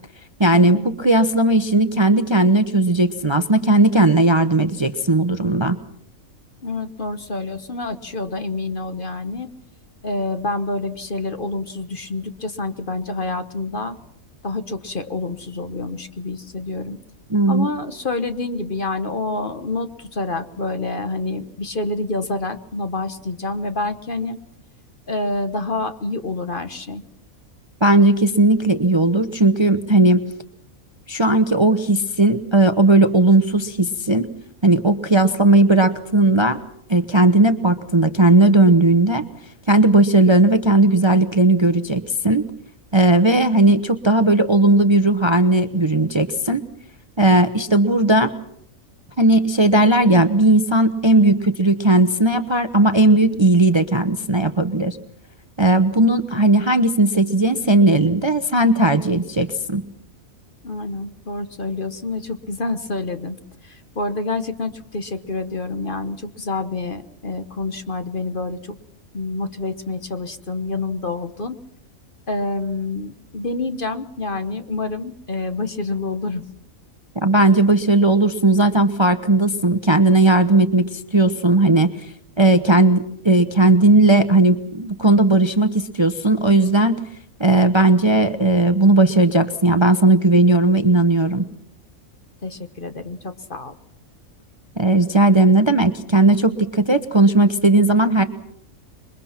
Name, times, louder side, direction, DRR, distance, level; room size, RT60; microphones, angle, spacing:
voice 1, 0.4-5.8 17.3-17.7 27.8-30.2 31.1-34.3 34.6-36.6 36.9-39.3 39.7-42.5 42.9-46.6 47.2-48.3 49.2-55.0 55.6-59.8 77.2-81.9 82.4-87.0 87.4-91.5 94.8-98.2, right 2 dB, 25° right, 10 dB, 0.8 m, -16 dB
voice 2, 6.6-9.5 10.0-14.0 14.4-17.0 17.5-24.4 25.1-27.0 60.6-68.7 69.1-71.6 72.3-76.4 92.4-93.7, left 3 dB, 40° left, 9 dB, 1.3 m, -27 dB
27.0 x 23.0 x 5.9 m, 0.68 s
omnidirectional pair, 1.5 m